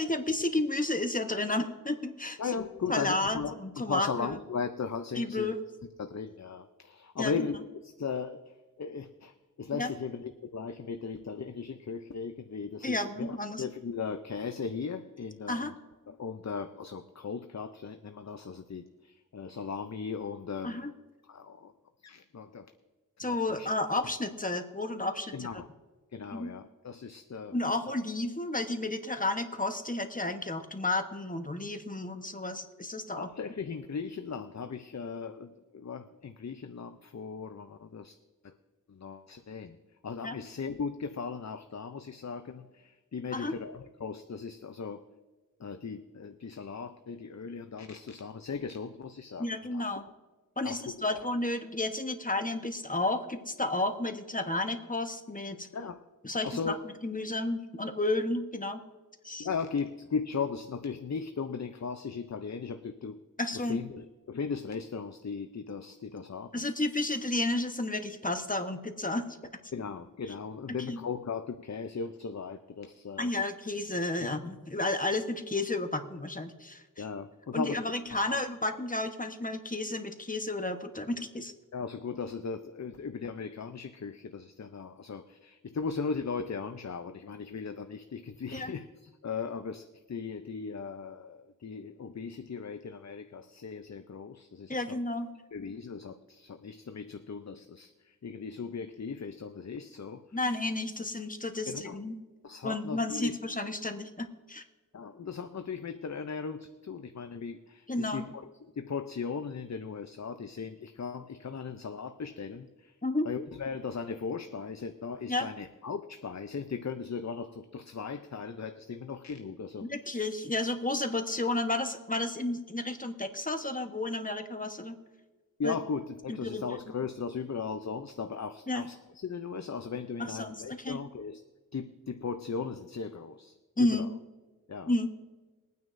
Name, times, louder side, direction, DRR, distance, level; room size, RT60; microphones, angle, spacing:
voice 1, 0.0-2.4 2.9-4.4 5.2-5.6 7.2-7.5 9.7-9.9 12.8-13.6 15.5-15.7 20.6-20.9 23.2-25.5 26.3-26.5 27.5-33.3 40.2-40.4 43.3-43.5 49.4-50.0 50.6-55.7 56.2-56.8 57.0-58.8 59.2-59.5 63.4-63.8 66.5-69.2 70.9-71.0 73.2-77.0 77.5-81.5 88.5-88.7 94.7-95.3 100.3-102.2 102.6-104.6 107.9-108.3 113.0-113.3 115.3-115.5 119.9-125.0 125.6-125.8 126.3-126.6 128.7-128.9 130.2-131.0 133.8-134.1 134.9-135.1, left 2 dB, 25° left, 7 dB, 1.1 m, -32 dB
voice 2, 2.4-5.5 6.0-8.4 8.8-15.7 16.1-20.8 21.3-21.7 22.0-22.7 23.2-23.7 25.3-25.7 26.1-27.6 33.2-38.2 38.4-38.5 38.9-39.8 40.0-45.0 45.6-50.0 50.6-51.3 55.7-56.0 56.4-56.8 59.4-63.2 63.5-66.7 69.7-73.3 74.2-74.3 77.0-77.8 78.1-78.4 81.7-95.0 95.5-100.4 101.7-102.0 102.4-103.3 104.9-112.9 113.2-119.9 125.6-131.4 131.7-134.1 134.7-134.9, left 5 dB, 55° left, 9 dB, 0.6 m, -37 dB
22.0 x 9.4 x 2.6 m, 1.3 s
wide cardioid pair, 45°, 32 cm